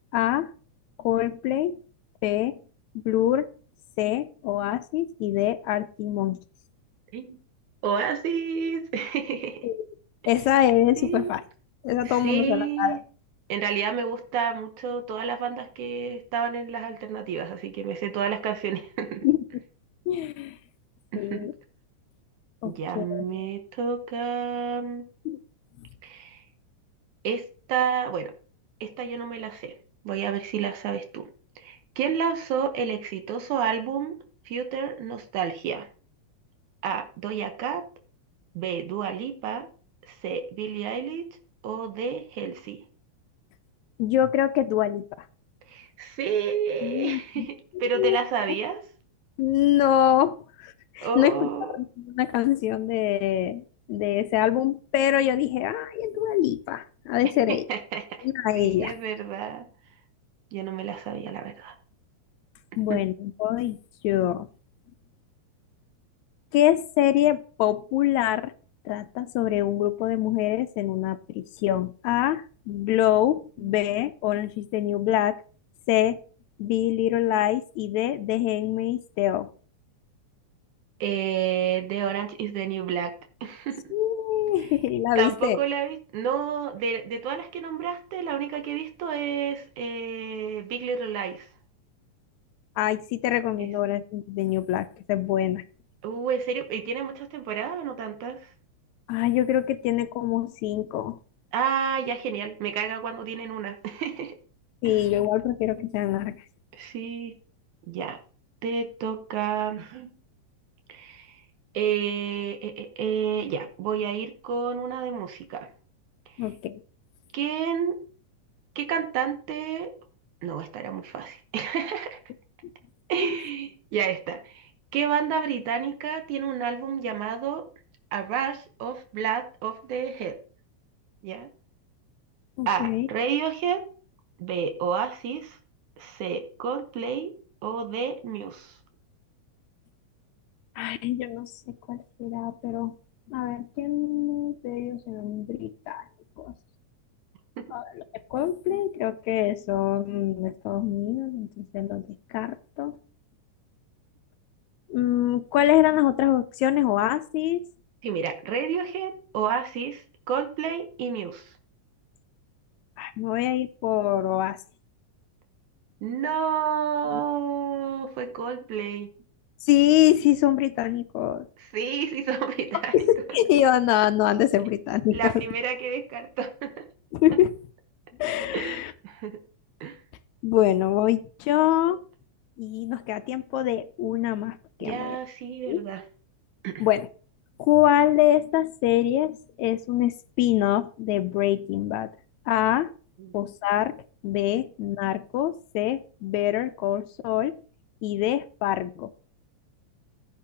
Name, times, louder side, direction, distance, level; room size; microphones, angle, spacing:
voice 1, 0.1-0.5 1.0-1.8 2.2-2.6 3.0-3.5 4.0-6.4 9.6-9.8 10.3-11.4 11.8-13.0 19.2-19.4 20.1-20.6 21.2-21.5 22.6-23.2 25.3-25.4 44.0-45.1 46.8-47.5 47.9-48.2 49.4-51.5 51.7-53.6 53.9-57.7 58.2-59.0 62.8-63.8 64.0-64.5 66.5-68.5 68.9-75.4 75.9-76.2 76.6-79.5 83.9-85.6 92.8-95.6 99.1-101.2 104.8-106.4 116.4-116.8 123.2-123.4 132.6-133.1 140.8-142.9 143.3-146.1 146.4-146.5 147.7-148.0 148.3-152.0 152.3-152.9 154.9-157.6 163.0-164.6 169.6-171.5 172.9-175.4 177.1-177.6 178.2-178.9 180.4-182.0 182.6-185.2 185.7-185.8 186.8-187.1 187.6-192.1 192.5-192.9 193.3-197.6 198.0-199.1, left 13 dB, 80° left, 1.8 m, -24 dB
voice 2, 7.8-9.6 11.0-11.3 12.1-13.0 13.5-19.3 21.1-21.5 22.6-25.1 26.0-26.4 27.2-28.3 28.8-29.7 30.0-31.3 31.6-34.2 34.5-35.9 36.8-37.8 38.6-39.7 40.1-41.3 41.6-42.8 45.7-48.8 51.0-51.7 57.5-58.3 58.5-59.7 60.5-61.8 62.9-63.0 73.6-73.7 81.0-83.1 83.4-83.9 85.2-91.5 93.6-93.7 96.0-98.4 101.5-104.3 104.8-105.0 106.7-107.3 107.9-108.2 108.6-110.1 110.9-111.4 111.7-115.7 117.3-118.0 118.8-119.9 120.4-122.2 123.1-127.6 128.1-130.4 131.2-131.5 132.7-133.8 134.4-135.6 136.0-137.3 137.6-138.7 147.6-147.7 158.0-161.5 166.0-169.1 171.6-172.9 175.1-176.9 178.5-179.4 179.8-180.0 184.8-186.0 186.6-186.9 193.2-193.3, right 7 dB, 80° right, 2.4 m, -30 dB
15.0 x 8.3 x 2.8 m
omnidirectional pair, 3.4 m